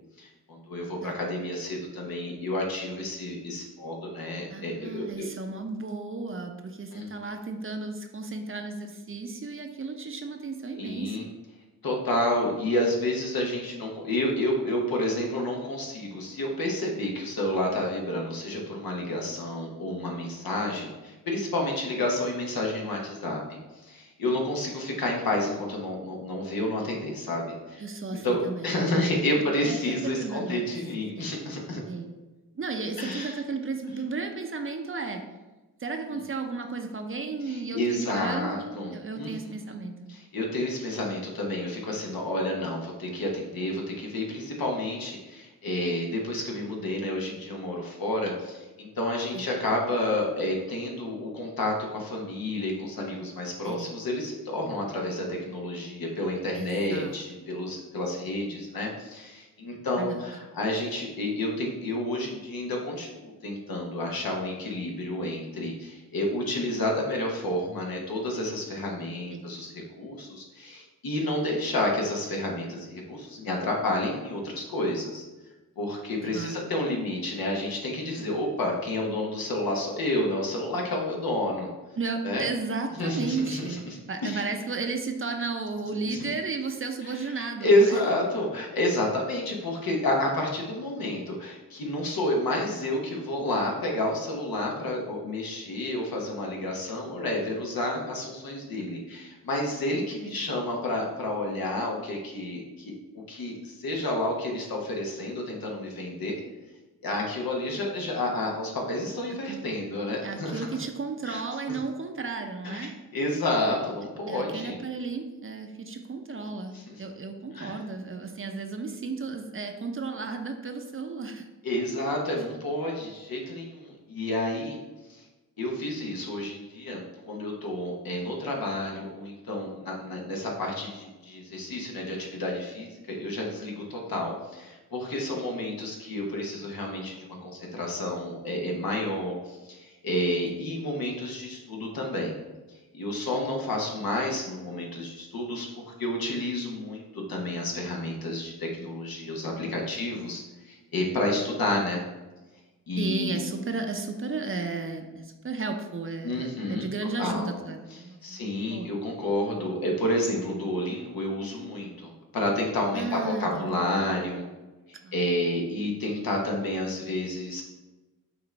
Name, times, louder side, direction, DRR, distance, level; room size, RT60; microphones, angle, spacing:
voice 1, 0.2-5.3 6.9-7.1 10.7-11.3 11.8-27.8 28.2-31.8 33.0-33.4 36.1-36.2 37.5-39.7 40.1-75.2 75.8-81.7 82.2-82.4 83.0-84.4 86.0-86.3 87.0-87.2 87.6-102.9 103.3-106.3 107.0-110.7 111.3-111.4 111.7-111.8 112.6-114.8 116.7-117.0 117.5-117.8 121.6-124.8 125.1-125.2 125.6-142.3 142.9-152.0 152.9-153.3 156.2-156.9 157.2-157.5 157.9-164.4 164.9-167.6, left 1 dB, 75° left, 0 dB, 1.1 m, -30 dB
voice 2, 4.5-11.2 27.8-28.7 29.3-30.6 31.1-31.4 31.9-32.2 32.5-35.2 35.8-40.2 49.3-49.5 53.6-54.0 56.5-57.5 59.7-60.2 69.3-69.5 76.3-76.7 82.0-88.0 100.2-100.5 109.5-109.6 110.2-112.9 114.3-121.5 140.5-140.6 153.0-158.9 162.9-163.9 165.0-165.1, right 4 dB, 35° right, 5 dB, 0.6 m, -34 dB
6.0 x 2.5 x 3.2 m, 1.2 s
cardioid pair, 55°, 36 cm